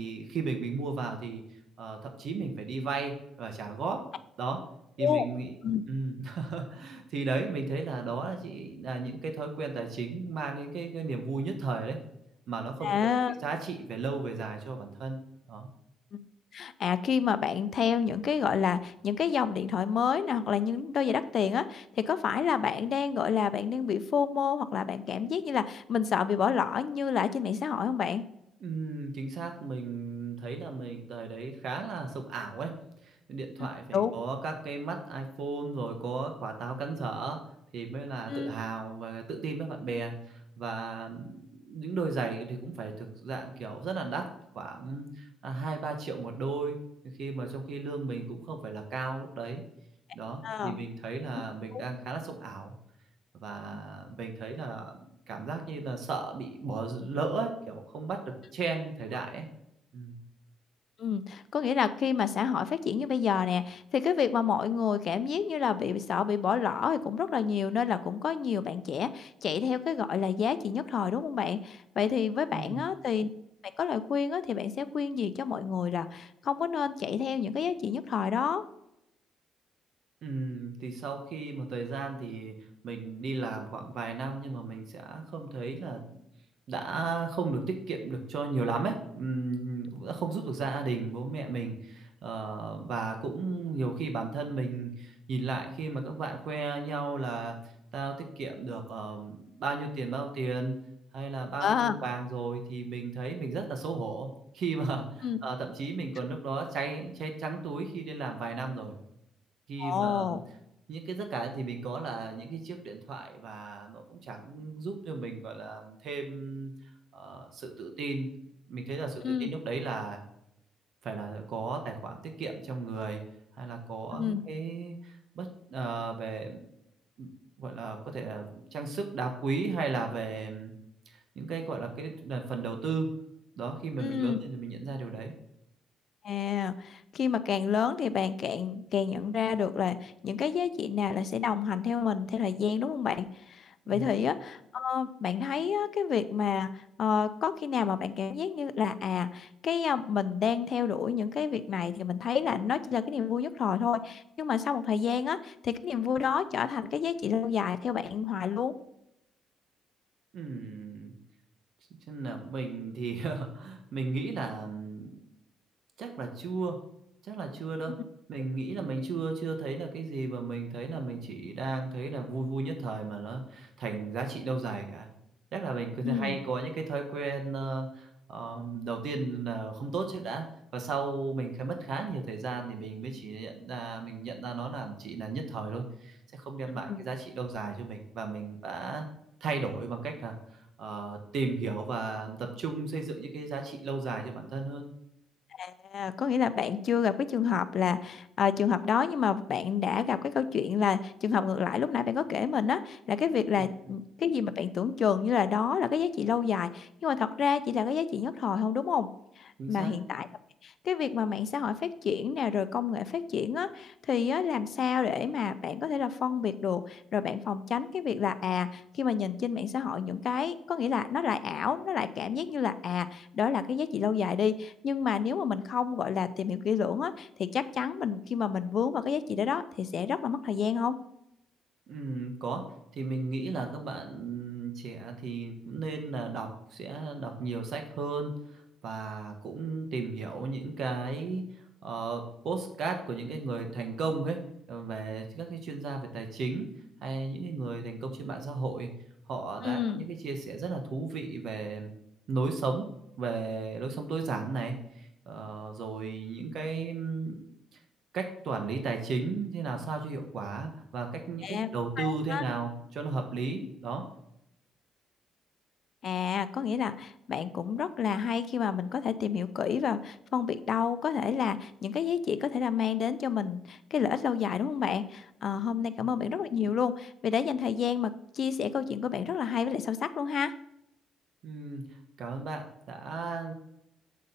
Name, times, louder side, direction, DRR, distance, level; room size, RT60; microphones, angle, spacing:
voice 1, 0.0-1.4 1.8-4.0 4.4-4.6 5.0-5.6 5.9-12.0 12.5-15.2 15.5-15.7 28.6-32.7 33.0-37.4 37.7-44.3 44.5-46.8 47.2-49.6 50.1-52.7 53.3-55.0 55.3-59.5 59.9-60.2 72.5-72.8 80.2-82.6 82.8-86.2 86.7-100.7 101.1-104.3 104.5-108.9 109.7-110.4 110.9-116.7 117.1-118.3 118.7-120.2 121.0-123.2 123.6-126.6 127.2-127.3 127.6-130.7 131.1-133.1 133.6-135.3 143.8-144.1 160.3-161.1 162.1-165.1 166.0-166.8 167.2-168.0 168.3-175.1 175.5-180.4 180.7-189.1 189.4-194.9 209.6-209.9 231.9-232.7 232.9-244.4 244.7-246.7 247.0-248.9 249.3-251.9 252.3-252.9 253.2-257.4 258.1-264.0 275.7-275.9 281.4-281.8 282.2-283.5, right 4 dB, 70° right, 5 dB, 1.1 m, -35 dB
voice 2, 12.8-13.3 16.1-16.2 16.5-28.2 33.6-33.7 33.9-34.1 38.3-38.5 50.4-50.8 51.7-51.8 53.7-53.8 61.0-73.3 73.8-78.6 101.6-101.9 105.2-105.4 109.8-110.4 119.2-119.5 124.1-124.4 134.0-134.4 136.2-158.7 176.0-176.4 186.9-187.0 195.6-209.1 209.4-210.3 210.6-230.9 249.6-250.0 261.4-261.7 262.0-262.4 266.0-280.5, left 7 dB, 60° left, 12 dB, 0.6 m, -29 dB
7.5 x 4.0 x 5.5 m, 0.80 s
cardioid pair, 90°, 0 cm